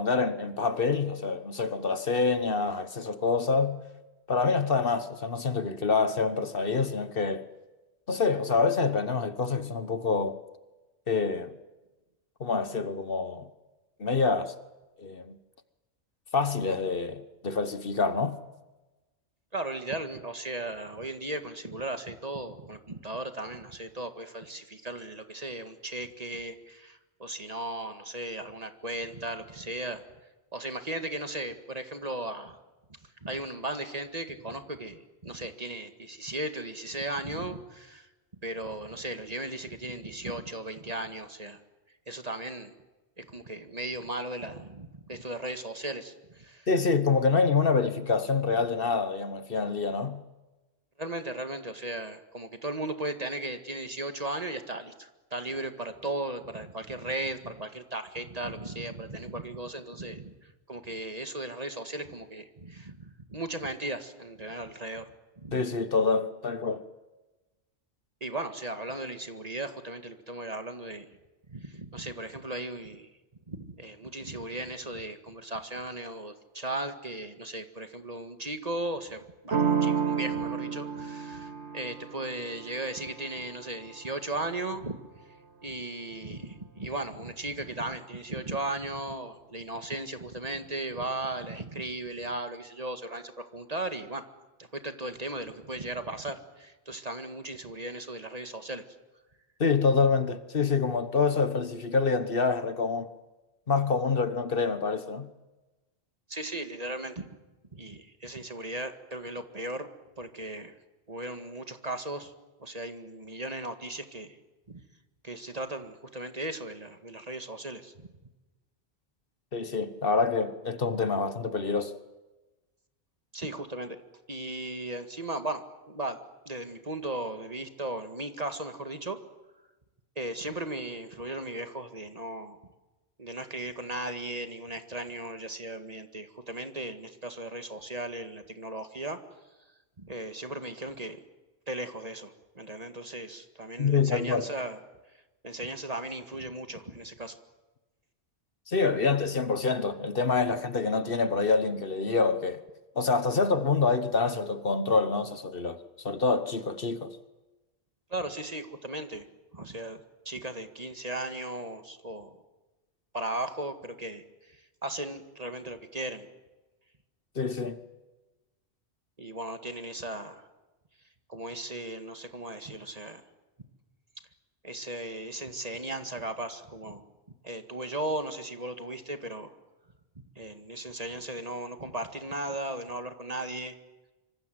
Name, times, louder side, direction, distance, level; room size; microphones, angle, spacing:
voice 1, 0.0-3.8 4.3-7.4 8.1-10.4 11.1-11.5 12.4-13.5 14.0-14.5 15.0-15.3 16.3-18.4 46.7-50.2 65.5-66.8 99.6-103.1 103.7-105.3 119.5-121.9 143.8-144.5 148.7-152.6 153.0-155.8 156.0-157.2 167.4-167.8, left 4 dB, 60° left, 1.4 m, -26 dB
voice 2, 19.5-30.0 30.5-32.6 33.2-38.1 38.4-41.6 42.1-42.7 43.2-46.7 51.0-65.1 65.4-65.6 68.2-71.1 71.5-73.1 73.5-85.0 85.6-94.2 94.7-98.8 106.3-107.3 107.7-109.9 110.2-110.7 111.1-112.3 112.6-114.4 114.7-114.8 115.2-118.1 123.3-124.0 124.3-126.2 126.5-129.2 130.2-132.6 133.2-139.2 140.0-141.2 141.7-144.8 145.4-147.4 158.1-159.3 159.5-162.3 163.1-166.3 169.2-170.4 171.3-173.2 174.6-177.0 177.4-179.5 180.4-183.8, right 1 dB, 35° right, 2.0 m, -36 dB
sound 1, 79.5-85.1, right 6 dB, 85° right, 1.6 m, -32 dB
26.0 x 25.0 x 7.9 m
omnidirectional pair, 1.1 m